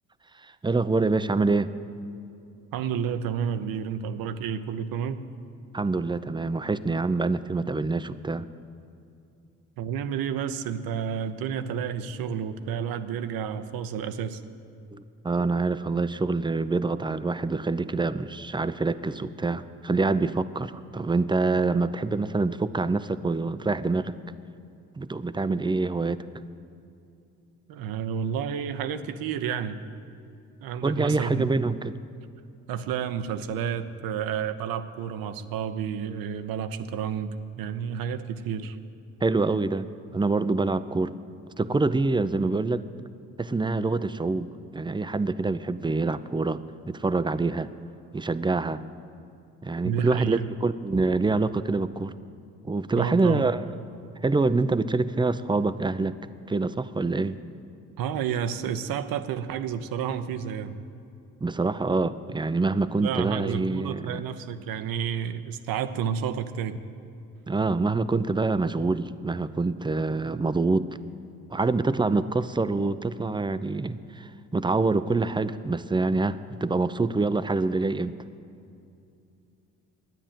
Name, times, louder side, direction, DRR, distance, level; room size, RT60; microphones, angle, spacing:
voice 1, 0.4-1.7 5.7-8.5 14.9-24.2 25.0-26.2 30.8-32.0 39.2-39.9 40.1-41.1 41.6-42.8 43.4-44.5 44.7-46.6 46.9-47.7 48.1-48.8 49.6-52.1 52.6-53.6 54.2-56.2 56.5-57.4 61.4-64.2 67.5-70.9 71.5-78.2, right 3 dB, 15° right, 13 dB, 0.6 m, -26 dB
voice 2, 2.7-5.3 9.8-14.4 27.7-29.8 30.6-31.8 32.7-38.8 49.8-50.5 53.0-53.5 58.0-60.8 63.0-66.8, right 8 dB, 70° right, 9 dB, 0.9 m, -30 dB
12.0 x 9.9 x 9.0 m, 2.6 s
hypercardioid pair, 50°, 36 cm